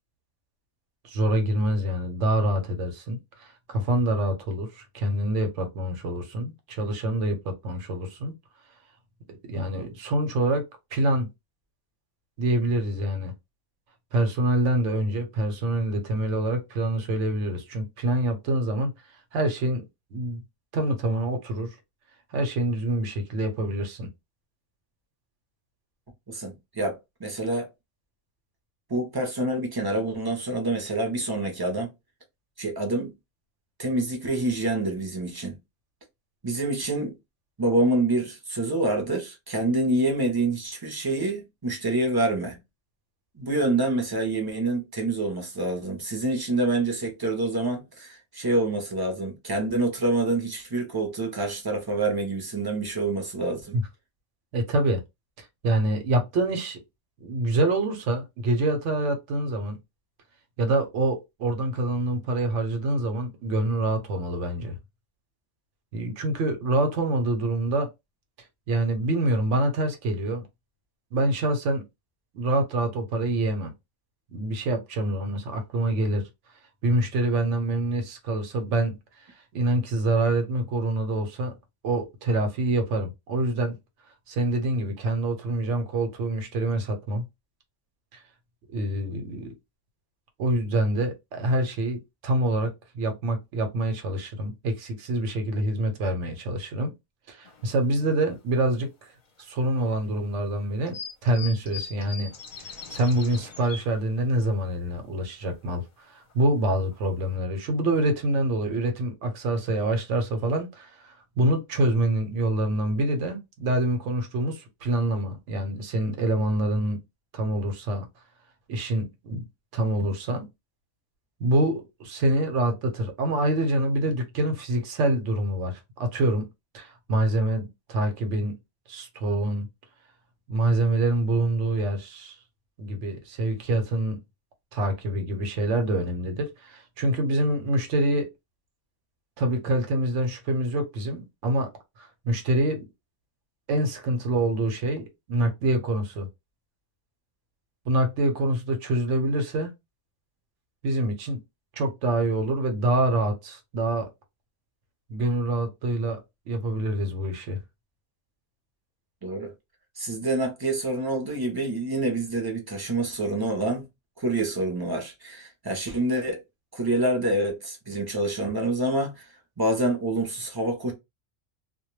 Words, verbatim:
Zora girmez yani. Daha rahat edersin. Kafan da rahat olur. Kendini de yıpratmamış olursun. Çalışanı da yıpratmamış olursun. Yani sonuç olarak plan diyebiliriz yani. Personelden de önce, personel de temel olarak planı söyleyebiliriz. Çünkü plan yaptığın zaman her şeyin tamı tamına oturur. Her şeyin düzgün bir şekilde yapabilirsin. Haklısın. Ya mesela bu personel bir kenara, bundan sonra da mesela bir sonraki adam şey adım temizlik ve hijyendir bizim için. Bizim için babamın bir sözü vardır. Kendin yiyemediğin hiçbir şeyi müşteriye verme. Bu yönden mesela yemeğinin temiz olması lazım. Sizin için de bence sektörde o zaman şey olması lazım. Kendin oturamadığın hiçbir koltuğu karşı tarafa verme gibisinden bir şey olması lazım. E tabii. Yani yaptığın iş güzel olursa gece yatağa yattığın zaman ya da o oradan kazandığın parayı harcadığın zaman gönlün rahat olmalı bence. E, Çünkü rahat olmadığı durumda yani bilmiyorum bana ters geliyor. Ben şahsen rahat rahat o parayı yiyemem. Bir şey yapacağım zaman mesela aklıma gelir. Bir müşteri benden memnuniyetsiz kalırsa ben inan ki zarar etmek uğruna da olsa o telafiyi yaparım. O yüzden senin dediğin gibi kendi oturmayacağım koltuğu müşterime satmam. Ee, O yüzden de her şeyi tam olarak yapmak yapmaya çalışırım. Eksiksiz bir şekilde hizmet vermeye çalışırım. Mesela bizde de birazcık sorun olan durumlardan biri termin süresi. Yani sen bugün sipariş verdiğinde ne zaman eline ulaşacak mal? Bu bazı problemleri. Şu bu da üretimden dolayı. Üretim aksarsa, yavaşlarsa falan bunu çözmenin yollarından biri de daha demin konuştuğumuz planlama. Yani senin elemanların tam olursa, işin tam olursa bu seni rahatlatır. Ama ayrıca bir de dükkanın fiziksel durumu var. Atıyorum malzeme takibin, stoğun, malzemelerin bulunduğu yer gibi, sevkiyatın takibi gibi şeyler de önemlidir. Çünkü bizim müşteriyi tabii kalitemizden şüphemiz yok bizim ama müşteriyi en sıkıntılı olduğu şey nakliye konusu. Bu nakliye konusu da çözülebilirse bizim için çok daha iyi olur ve daha rahat, daha gönül rahatlığıyla yapabiliriz bu işi. Doğru. Sizde nakliye sorunu olduğu gibi yine bizde de bir taşıma sorunu olan kurye sorunu var. Ya şimdi kuryeler de evet bizim çalışanlarımız ama bazen olumsuz hava ko-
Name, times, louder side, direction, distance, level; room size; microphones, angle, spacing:
voice 1, 1.0-8.3 9.3-10.6 10.9-11.3 12.4-13.3 14.1-18.9 19.3-19.8 20.1-20.4 20.7-21.8 22.3-24.1 53.7-53.8 54.5-55.0 55.4-56.8 57.2-59.8 60.6-64.8 65.9-67.9 68.7-70.4 71.1-71.8 72.3-73.7 74.3-76.3 76.8-79.3 79.5-81.5 81.8-83.8 84.3-87.3 88.7-89.5 90.4-96.9 97.3-99.1 99.4-102.3 102.9-117.0 117.3-118.0 118.7-119.4 119.7-120.5 121.4-126.5 126.7-128.6 128.9-129.7 130.5-132.4 132.8-134.2 134.7-138.3 139.4-141.7 142.0-142.9 143.7-146.3 147.9-149.7 150.8-151.4 151.8-154.1 155.1-156.2 156.5-157.6, right 1 dB, 85° right, 1.0 m, -26 dB
voice 2, 26.3-27.7 28.9-31.9 32.6-33.1 33.8-35.6 36.4-37.2 37.6-42.6 43.4-53.8 159.2-159.5 160.0-163.9 164.2-166.4 166.7-169.3 169.6-170.9, right 2 dB, 30° right, 0.5 m, -27 dB
sound 1, 97.4-97.7 98.3-98.4 99.4-99.5 100.9-104.0 104.5-104.6 104.8-105.0 105.4-105.7 106.3-106.4 106.7-106.9 107.3-107.4, left 5 dB, 50° left, 0.7 m, -40 dB
2.2 x 2.1 x 3.0 m
omnidirectional pair, 1.2 m